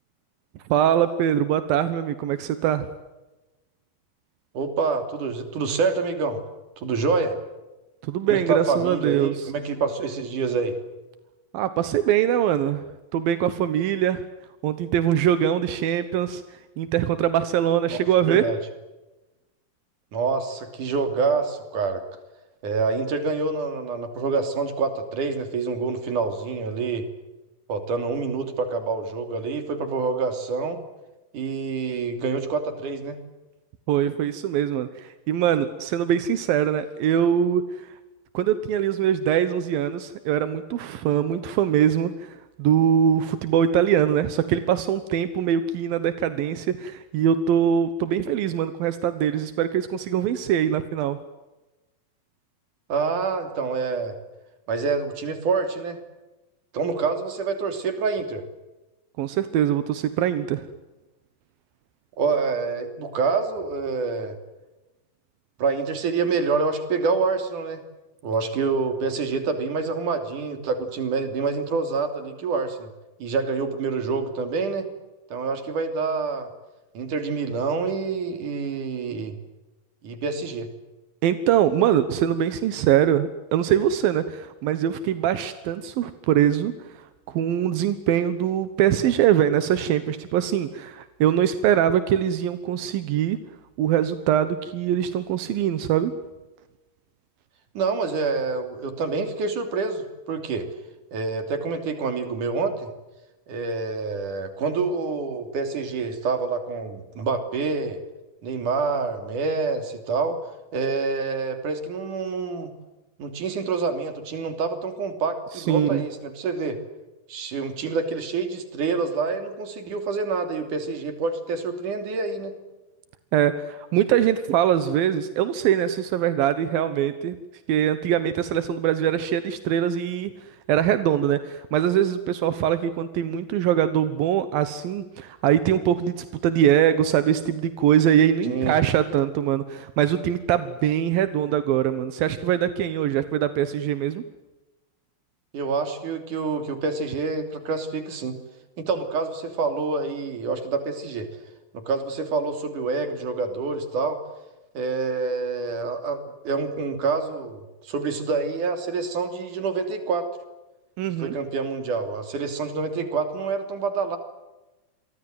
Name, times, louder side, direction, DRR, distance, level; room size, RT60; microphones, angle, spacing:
voice 1, 0.7-2.9 8.0-9.3 11.5-12.8 13.1-14.2 14.6-16.4 16.8-18.4 33.9-37.6 38.3-51.2 59.2-60.7 81.2-86.9 87.3-93.4 93.8-96.1 115.6-116.0 123.3-127.3 127.7-130.3 130.7-144.2 161.0-161.3, right 10 dB, 85° right, 12 dB, 3.0 m, -22 dB
voice 2, 4.5-6.4 6.8-7.4 8.3-10.7 17.9-18.6 20.1-22.0 22.6-27.1 27.7-30.8 31.3-33.2 52.9-54.2 54.7-56.0 56.7-58.4 62.2-64.4 65.6-67.8 68.2-72.9 73.2-74.9 75.3-76.5 76.9-79.4 80.0-80.7 97.7-100.7 101.1-102.9 103.5-108.0 108.4-110.4 110.7-112.7 113.2-116.8 117.3-122.5 138.4-138.8 145.5-148.4 148.8-151.3 151.7-154.2 154.7-160.3 161.2-164.2, right 4 dB, 60° right, 8 dB, 4.5 m, -27 dB
29.0 x 23.5 x 7.9 m, 1.1 s
omnidirectional pair, 4.0 m